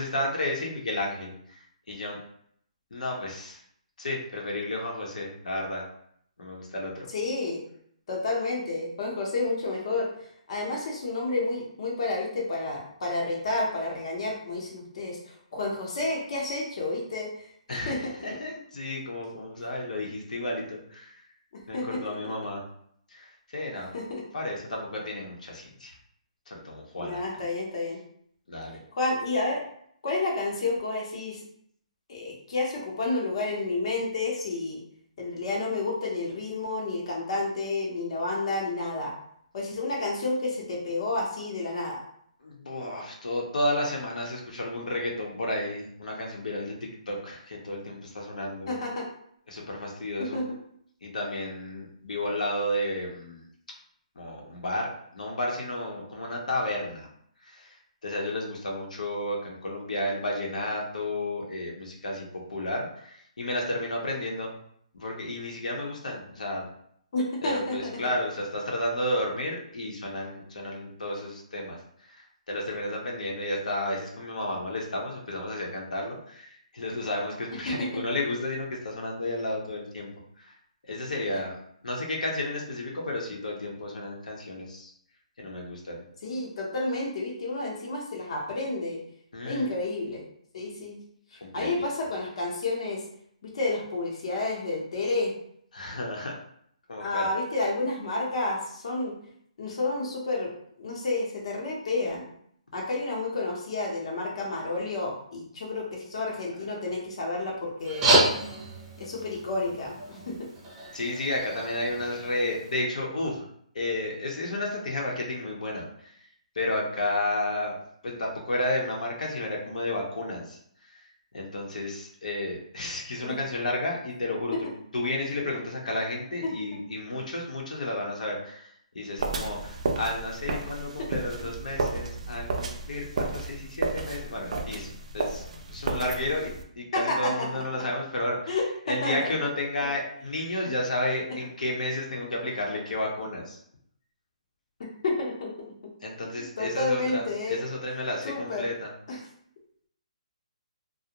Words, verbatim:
estaba entre ese y Miguel Ángel. Y yo, no, pues sí, preferible Juan José, la verdad. No me gusta el otro. Sí, totalmente. Juan José es mucho mejor. Además es un nombre muy, muy para, ¿viste? Para, para retar, para regañar, como dicen ustedes. Juan José, ¿qué has hecho? ¿Viste? Sí, como, como sabes, lo dijiste igualito. Me acordó a mi mamá. Sí, no, para eso tampoco tiene mucha ciencia. Sobre todo Juana. Nada, está bien, está bien. Dale. Juan, y a ver, ¿cuál es la canción que vos decís eh, que hace ocupando un lugar en mi mente si en realidad no me gusta ni el ritmo, ni el cantante, ni la banda, ni nada? Pues es una canción que se te pegó así de la nada. Buah, todo- todas las semanas escucho algún reggaetón por ahí, una canción viral de TikTok que todo el tiempo está sonando. Es súper fastidioso. Y también vivo al lado de mm, como un bar, no un bar, sino como una taberna. Entonces a ellos les gusta mucho acá en Colombia el vallenato, eh, música así popular, y me las termino aprendiendo, porque, y ni siquiera me gustan, o sea, pero pues claro, o sea, estás tratando de dormir y suenan, suenan todos esos temas. Te los terminas aprendiendo y hasta a veces con mi mamá molestamos, empezamos así a cantarlo, y nosotros sabemos que es porque a ninguno le gusta, sino que está sonando ahí al lado todo el tiempo. Ese sería, no sé qué canción en específico, pero sí, todo el tiempo suenan canciones que no me gustan. Sí, totalmente, ¿viste? Uno encima se las aprende. Es Mm, increíble. Sí, sí. A mí me increíble. pasa con las canciones, ¿viste? De las publicidades de tele. ¿Cómo cuál? Ah, ¿viste? De algunas marcas son son súper, no sé, se te repegan. Acá hay una muy conocida de la marca Marolio y yo creo que si sos argentino tenés que saberla porque es súper icónica. Sí, sí, acá también hay unas re... De hecho, uff, es, es una estrategia de marketing muy buena, pero acá pues tampoco era de una marca, sino era como de vacunas. Entonces, eh, es que es una canción larga y te lo juro, tú, tú vienes y le preguntas acá a la gente y, y muchos, muchos se las van a saber. Y dice así como, al nacer y cuando cumple los dos meses, al cumplir cuatro, seis y siete meses, bueno, y eso. Entonces, es un larguero y, y casi todo el mundo no lo sabemos, pero bueno, el día que uno tenga niños ya sabe en qué meses tengo que aplicarle qué vacunas. Entonces, esa es otra, Totalmente, esa ¿eh? es otra y me la sé Súper. completa.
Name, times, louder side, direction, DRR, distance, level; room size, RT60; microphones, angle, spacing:
voice 1, 0.0-2.2 2.9-3.6 4.0-5.8 6.4-7.1 17.7-21.2 21.7-22.6 23.1-23.9 24.3-26.0 26.5-27.2 28.5-28.8 42.4-46.8 47.1-48.8 49.5-50.4 51.0-53.5 54.2-57.1 57.4-57.8 58.0-62.2 62.5-64.5 64.9-66.7 67.4-80.1 80.4-80.5 80.9-81.6 81.8-84.9 85.4-86.1 89.3-89.7 91.4-91.7 95.7-96.4 96.9-97.3 106.9-107.0 110.9-113.4 113.7-116.1 116.6-117.8 118.0-120.6 120.9-121.0 121.3-134.9 135.1-138.6 138.9-143.6 146.0-148.9, left 1 dB, 85° left, -1 dB, 0.7 m, -32 dB
voice 2, 7.1-7.6 8.1-10.1 10.5-18.1 21.5-22.3 23.9-24.2 27.0-28.0 28.9-29.6 30.0-31.4 32.1-34.8 35.2-39.1 39.5-42.0 48.7-49.1 50.2-50.6 67.1-67.9 77.7-78.0 86.2-89.0 89.4-90.2 90.5-91.0 91.5-93.0 93.4-95.3 97.0-99.2 99.6-100.5 100.8-102.3 102.7-108.2 109.0-110.4 123.2-123.4 124.5-124.6 126.7-126.8 131.0-131.1 136.9-137.5 138.5-139.3 139.8-139.9 142.7-142.8 144.8-145.5 146.4-147.6 148.2-148.7 149.1-149.2, left 2 dB, 50° left, -2 dB, 0.6 m, -30 dB
sound 1, 107.8-112.8, right 1 dB, 10° right, 0.6 m, -29 dB
sound 2, 129.2-136.6, right 3 dB, 60° right, 0.4 m, -32 dB
2.5 x 2.0 x 2.8 m, 0.67 s
hypercardioid pair, 165°, 4 cm